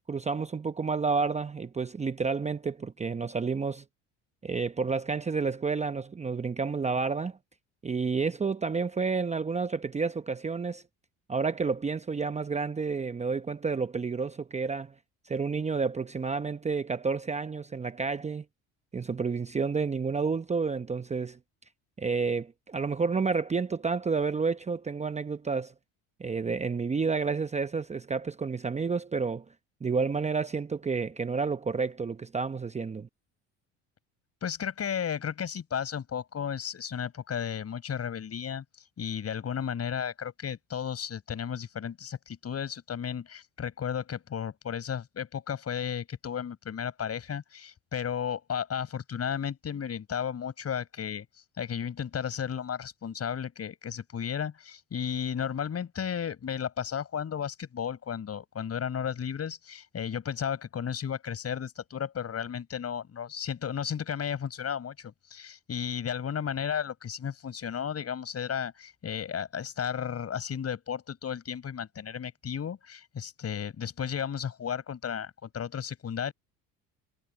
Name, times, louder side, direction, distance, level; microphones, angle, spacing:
voice 1, 0.1-3.8 4.4-7.4 7.8-10.8 11.3-14.9 15.2-18.4 18.9-21.4 22.0-25.7 26.2-29.4 29.8-33.1, right 5 dB, 20° right, 0.8 m, -30 dB
voice 2, 34.4-38.6 39.0-51.3 51.6-76.3, left 8 dB, 40° left, 7.1 m, -34 dB
supercardioid pair, 85°, 36 cm